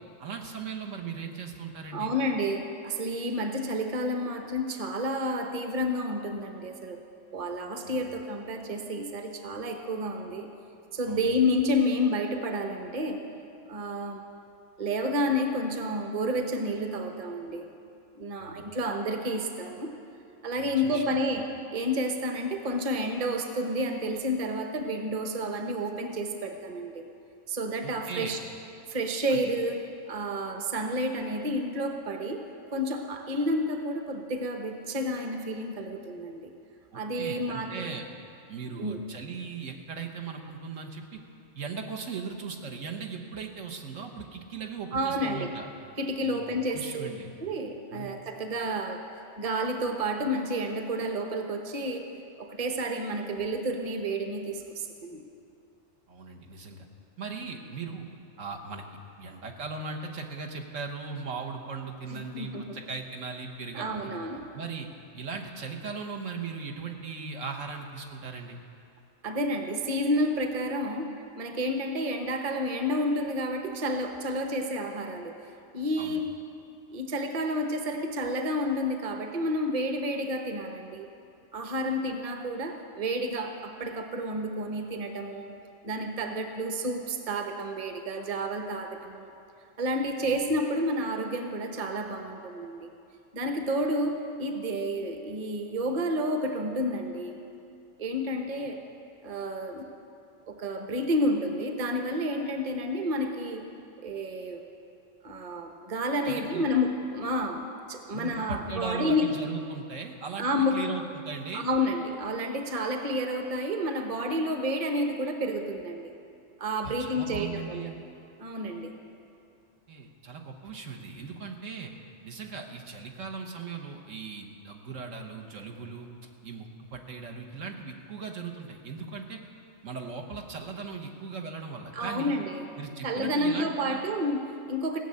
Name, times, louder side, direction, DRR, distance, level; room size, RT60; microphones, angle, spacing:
voice 1, 0.2-2.1 7.8-8.0 11.1-11.3 18.4-18.6 20.6-21.2 27.8-28.3 29.3-29.4 36.9-38.0 38.5-41.2 41.5-45.7 46.2-47.3 47.9-48.1 56.1-56.9 57.2-58.1 58.4-58.8 59.2-64.1 64.5-64.9 65.1-68.6 76.0-76.2 90.2-90.4 98.6-98.7 106.2-106.7 108.1-111.7 116.8-118.0 119.9-121.9 122.2-126.1 126.4-129.4 129.8-132.3 132.8-134.0, right 5 dB, 80° right, 1 dB, 1.5 m, -38 dB
voice 2, 1.9-7.0 7.3-10.5 10.9-13.2 13.7-14.2 14.8-17.7 18.1-19.9 20.4-21.5 21.7-27.0 27.5-28.4 28.9-36.5 36.9-37.9 38.7-39.0 44.9-45.5 46.0-47.1 47.4-49.0 49.4-52.1 52.4-55.2 62.1-62.8 63.7-64.5 69.2-75.4 75.7-76.3 76.9-81.1 81.5-85.5 85.8-89.3 89.8-92.9 93.3-97.4 98.0-98.8 99.2-99.9 100.5-103.7 104.0-104.6 105.2-109.3 110.4-110.8 111.5-116.1 116.6-117.9 118.4-119.0 131.9-132.7 133.0-135.0, equal, 30° right, 5 dB, 0.9 m, -30 dB
17.0 x 6.5 x 8.5 m, 2.6 s
omnidirectional pair, 1.3 m